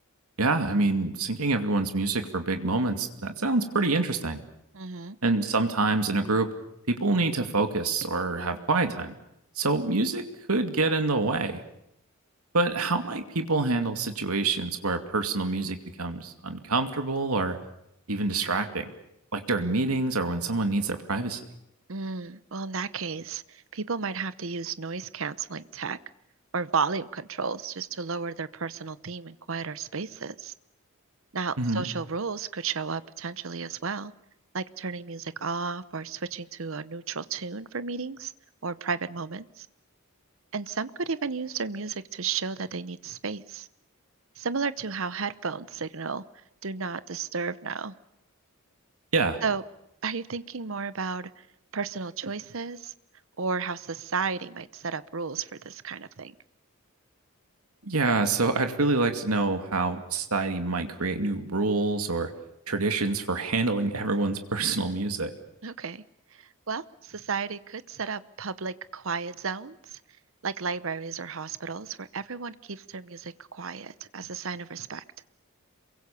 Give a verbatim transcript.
Yeah, I mean, syncing everyone's music for big moments, that sounds pretty interesting. Hmm. And sometimes in a group, people need to focus or have quiet time. So music could get in the way. But how might people handle situations where personal music becomes uncomfortable or even distracting? Like during meetings or when someone needs their privacy? Mm, well, in that case, people might have to use noise canceling tech or volume controls just to lower their personal theme in quieter spaces. Now, social Hmm. rules could show up potentially as well, like turning music off or switching to a neutral tune for meetings or private moments. And some could even use their music to show that they need space, similar to how headphones signal do not disturb now. Yeah. So, are you thinking more about personal choices or how society might set up rules for this kind of thing? Yeah, so I'd really like to know how society might create new rules or traditions for handling everyone's personal music. Okay. Well, society could set up public quiet zones, like libraries or hospitals, where everyone keeps their music quiet as a sign of respect.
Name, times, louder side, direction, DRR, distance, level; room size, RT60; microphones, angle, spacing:
voice 1, 0.4-4.4 5.2-6.5 6.9-9.1 9.6-10.2 10.5-11.6 12.5-17.6 18.1-18.8 19.3-21.4 31.6-31.8 49.1-49.4 57.8-62.3 62.7-65.3, right 3 dB, 85° right, 6 dB, 2.5 m, -26 dB
voice 2, 4.7-5.2 21.9-26.0 26.5-30.5 31.3-34.1 34.5-38.3 38.6-39.7 40.5-43.7 44.4-46.2 46.6-47.9 49.4-49.6 50.0-51.5 51.7-52.9 53.4-56.3 65.6-66.0 66.3-70.0 70.4-75.0, right 5 dB, 65° right, 15 dB, 0.9 m, -33 dB
27.5 x 23.0 x 7.0 m, 0.84 s
head